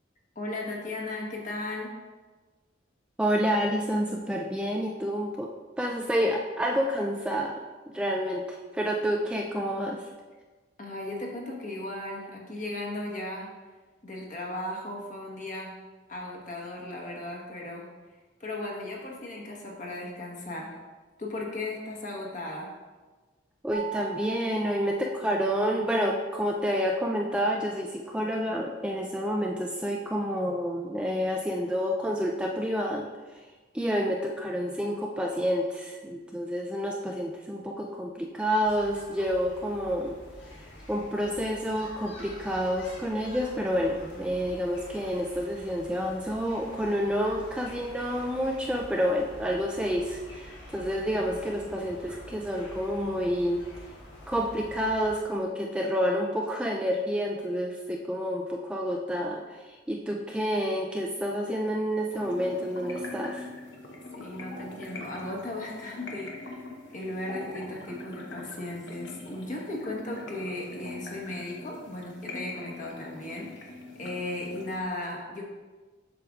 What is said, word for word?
Hola Tatiana, ¿qué tal? Hola, Alison, súper bien. ¿Y tú? Un po- Pues estoy algo cansada, realmente. Pero tú, ¿qué? ¿Cómo vas? Ah, yo te cuento que igual, aquí llegando ya del trabajo, fue un día agotador, la verdad, pero, pero bueno, ya por fin en casa para descansar. ¿Tú por qué estás agotada? Hoy también, hoy me tocaron, bueno, como te había comentado, yo soy psicóloga. En este momento estoy como eh, haciendo consulta privada y hoy me tocaron cinco pacientes. Entonces, unos pacientes un poco complicados. Llevo como un proceso complicados con ellos, pero bueno, eh, digamos que en esta sesión se avanzó con uno casi no mucho, pero bueno, algo se hizo. Entonces digamos que los pacientes que son como muy complicados, como que te roban un poco de energía, entonces estoy como un poco agotada. ¿Y tú qué, qué estás haciendo en este momento? ¿En dónde estás? Sí, no te entiendo, agota bastante el ver distintos tipos de pacientes. Yo te cuento que eh, soy médico, bueno, ya te había comentado también. Eh, y nada, yo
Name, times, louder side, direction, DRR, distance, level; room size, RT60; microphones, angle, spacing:
voice 1, 0.3-1.9 10.8-13.5 14.0-15.7 16.1-17.9 18.4-20.7 21.2-22.7 64.1-66.6 66.9-75.4, left 2 dB, 40° left, -1 dB, 1.1 m, -36 dB
voice 2, 3.2-5.5 5.8-7.5 7.9-10.0 23.6-33.1 33.7-40.2 40.9-53.6 54.3-59.4 59.9-63.4, equal, 5° right, -1 dB, 0.3 m, -29 dB
sound 1, 23.7-25.9, right 8 dB, 45° right, 0.7 m, -41 dB
sound 2, 38.6-55.1, left 1 dB, 85° left, 1.6 m, -47 dB
sound 3, 62.1-74.8, left 2 dB, 65° left, 1.0 m, -43 dB
7.6 x 6.4 x 2.4 m, 1.3 s
head